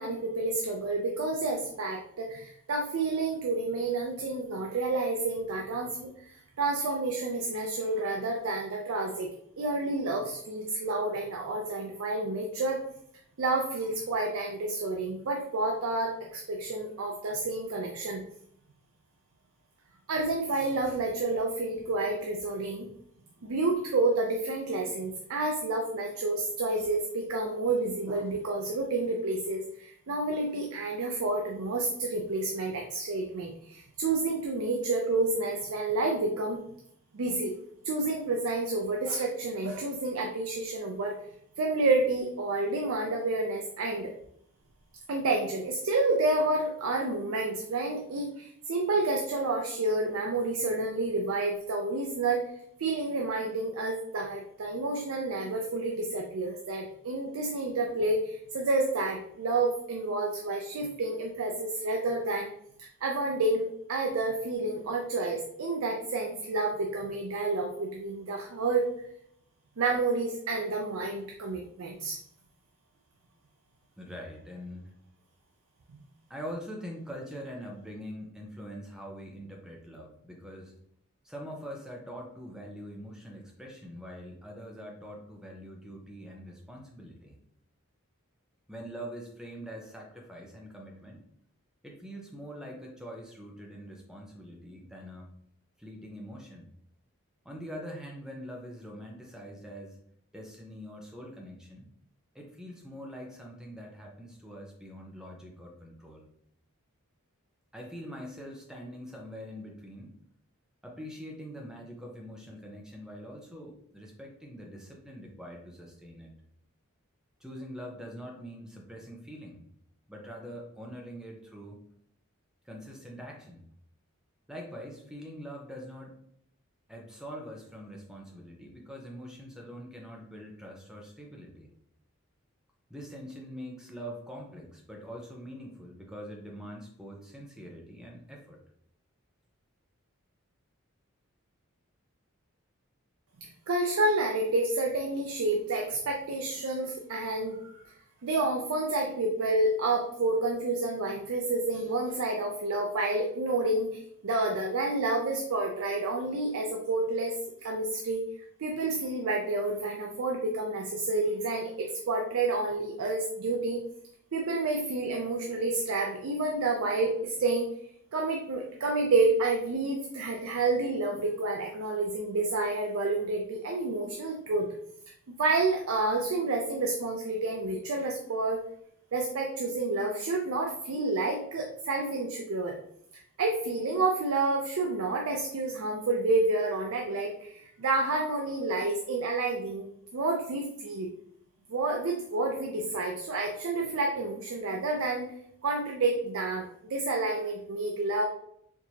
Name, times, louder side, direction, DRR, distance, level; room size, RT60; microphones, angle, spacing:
voice 1, 0.0-9.3 9.6-12.8 13.4-18.2 20.1-22.9 23.4-36.6 37.1-37.5 37.8-41.2 41.6-44.1 45.1-52.4 52.8-62.5 62.8-68.8 69.8-72.2 143.4-148.0 148.2-158.2 158.6-163.8 164.3-167.7 168.1-174.7 175.4-178.6 179.1-182.7 183.4-189.9 190.1-191.1 191.7-195.3 195.6-198.3, right 2 dB, 70° right, 2 dB, 0.5 m, -29 dB
voice 2, 74.0-74.9 76.3-80.7 81.2-87.4 88.7-91.2 91.8-95.3 95.8-96.7 97.4-100.0 100.3-101.9 102.3-106.3 107.7-110.1 110.8-116.3 117.4-119.6 120.1-121.8 122.6-123.6 124.5-126.2 126.9-131.7 132.9-138.6, equal, 5° right, -1 dB, 0.6 m, -44 dB
4.5 x 2.8 x 2.8 m, 0.69 s
head